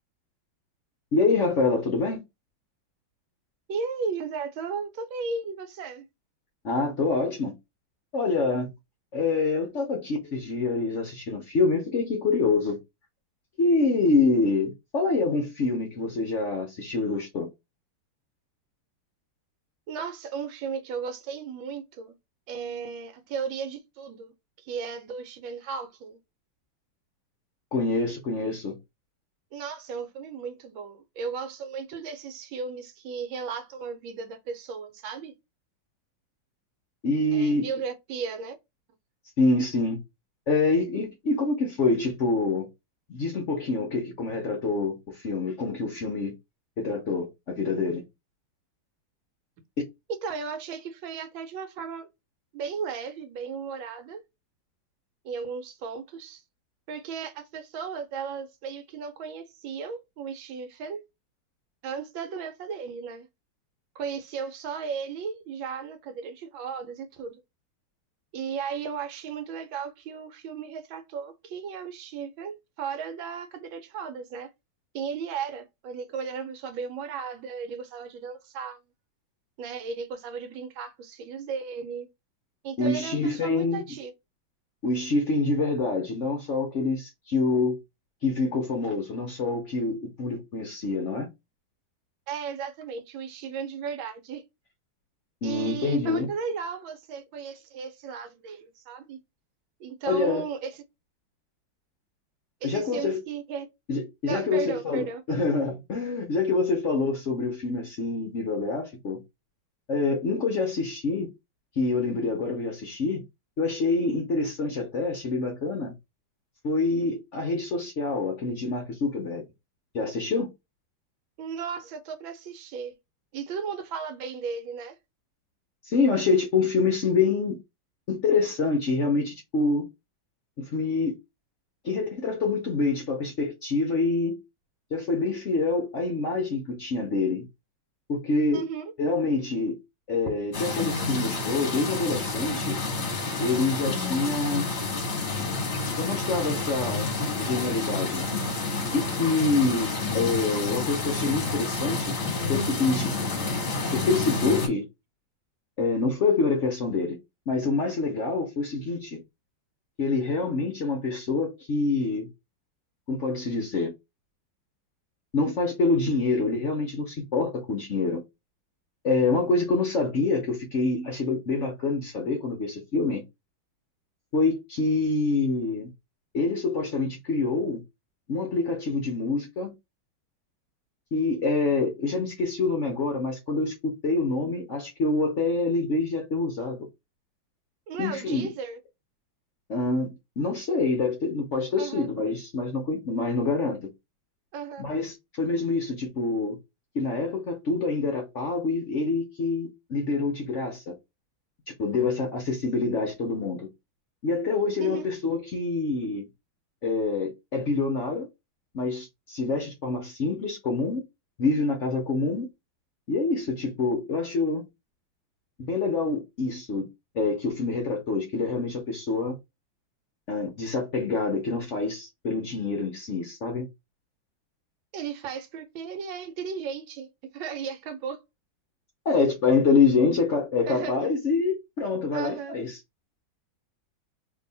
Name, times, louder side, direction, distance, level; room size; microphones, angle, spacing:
voice 1, 1.1-2.2 6.6-7.6 8.1-8.7 9.1-12.8 13.6-17.5 27.7-28.8 37.0-37.7 39.4-40.0 40.5-42.7 43.1-46.3 46.8-48.0 82.8-83.8 84.8-87.8 88.2-91.3 95.4-96.3 100.1-100.4 102.6-103.2 103.9-109.2 109.9-111.3 111.8-113.2 113.6-115.9 116.6-119.4 119.9-120.5 125.8-127.6 128.1-129.9 130.6-131.2 131.8-134.4 134.9-137.5 138.1-138.6 139.0-139.8 140.1-142.8 143.4-144.7 146.0-147.1 147.4-148.2 148.9-152.2 152.5-153.1 153.9-154.9 155.8-157.2 157.5-159.2 160.0-162.3 163.1-163.9 165.3-168.2 169.0-173.2 174.3-175.9 176.3-177.8 178.3-179.7 181.1-186.8 188.0-188.5 189.7-193.9 194.8-196.6 196.9-201.0 201.7-203.7 204.2-206.3 206.8-208.3 208.7-211.0 211.4-212.5 213.1-214.6 215.6-216.9 217.1-219.4 220.3-223.7 229.0-232.8, left 3 dB, 70° left, 0.7 m, -26 dB
voice 2, 3.7-6.1 19.9-22.2 22.5-26.2 29.5-35.3 37.3-38.6 50.2-52.1 52.5-54.2 55.2-56.4 56.9-61.0 61.8-63.3 63.9-67.4 68.3-74.5 74.9-78.8 79.6-82.1 82.6-84.1 92.3-94.4 95.4-99.2 99.8-100.7 102.6-103.7 104.3-105.4 121.4-123.0 123.3-125.0 138.5-138.9 187.9-188.8 191.8-192.1 194.5-194.9 204.8-205.1 224.9-228.2 230.1-230.2 230.7-231.0 232.1-232.5, right 6 dB, 75° right, 1.5 m, -35 dB
sound 1, 140.5-154.7, left 3 dB, 45° left, 1.0 m, -29 dB
3.0 x 2.7 x 3.9 m
omnidirectional pair, 2.2 m